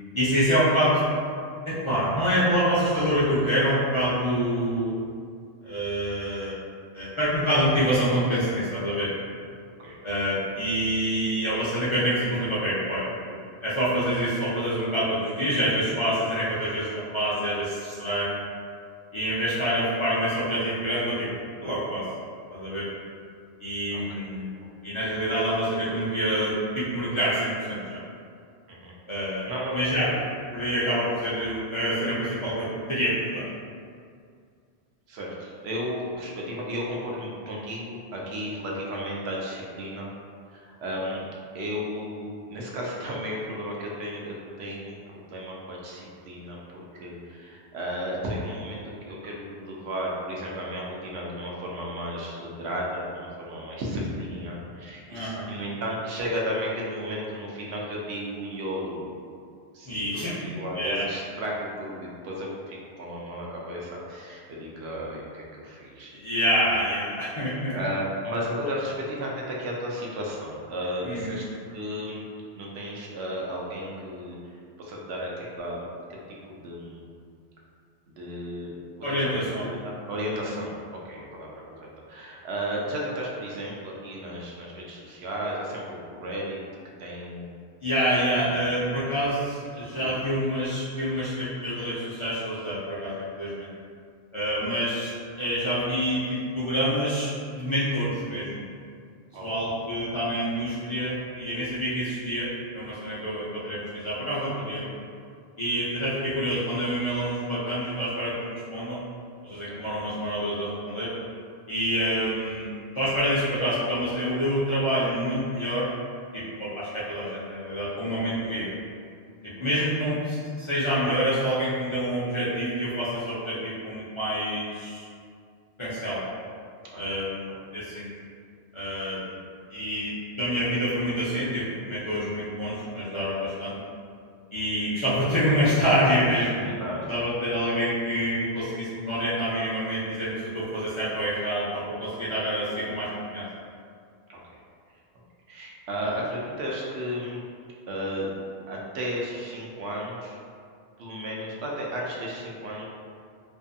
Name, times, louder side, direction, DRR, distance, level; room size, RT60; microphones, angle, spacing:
voice 1, 0.1-1.0 1.7-4.9 5.6-6.5 6.9-9.1 10.0-13.0 13.6-18.3 19.1-21.3 21.6-22.0 22.5-22.9 23.6-24.5 24.8-28.0 29.1-30.1 30.5-33.4 55.1-55.5 59.9-60.3 60.7-61.1 66.1-67.8 71.0-71.3 79.0-79.6 80.3-80.4 87.8-93.7 94.3-95.1 95.4-98.6 99.4-102.5 102.7-104.8 105.6-109.0 109.4-111.1 111.7-115.9 116.3-118.7 119.4-125.1 125.8-126.2 127.0-128.1 128.7-129.2 129.7-133.7 134.5-136.6 137.1-143.5 146.0-146.1, equal, 45° left, -10 dB, 0.4 m, -27 dB
voice 2, 23.9-24.3 28.7-28.9 29.5-29.8 35.1-40.1 40.5-59.1 59.7-66.1 67.7-71.4 71.7-72.3 72.5-75.8 76.1-77.1 78.1-86.6 87.0-87.5 88.3-88.7 89.7-90.4 94.6-94.7 99.3-99.6 103.4-103.5 109.6-109.8 119.6-119.7 126.9-127.0 127.5-127.6 136.6-137.1 137.6-137.7 144.3-144.6 145.5-147.4 147.9-148.3 148.7-150.4 151.0-152.8, equal, 85° right, -3 dB, 0.8 m, -34 dB
2.6 x 2.4 x 2.5 m, 2.3 s
omnidirectional pair, 1.0 m